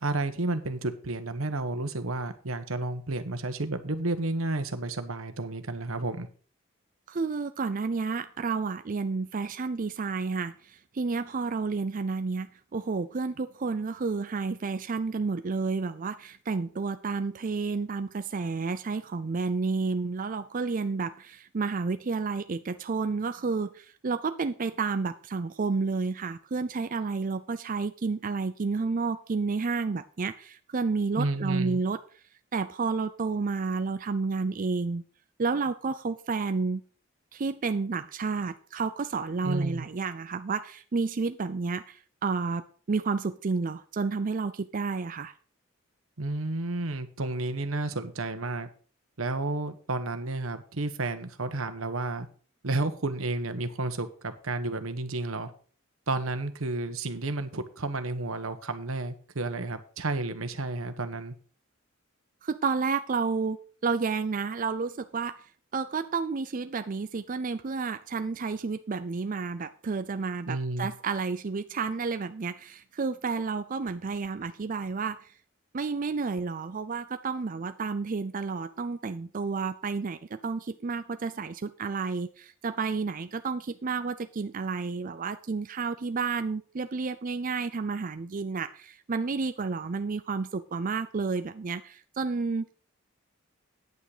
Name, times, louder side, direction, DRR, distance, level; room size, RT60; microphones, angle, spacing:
voice 1, 0.0-6.3 31.2-31.8 39.4-39.9 46.2-48.7 49.2-52.3 52.6-55.5 56.1-61.3 70.5-70.9, right 2 dB, 90° right, 9 dB, 1.2 m, -31 dB
voice 2, 7.1-12.5 12.7-32.0 32.5-35.0 35.4-36.8 37.3-45.3 62.4-63.6 63.8-65.3 65.7-75.2 75.7-92.7, right 4 dB, 40° right, 10 dB, 0.5 m, -31 dB
9.5 x 8.6 x 5.0 m, 0.41 s
head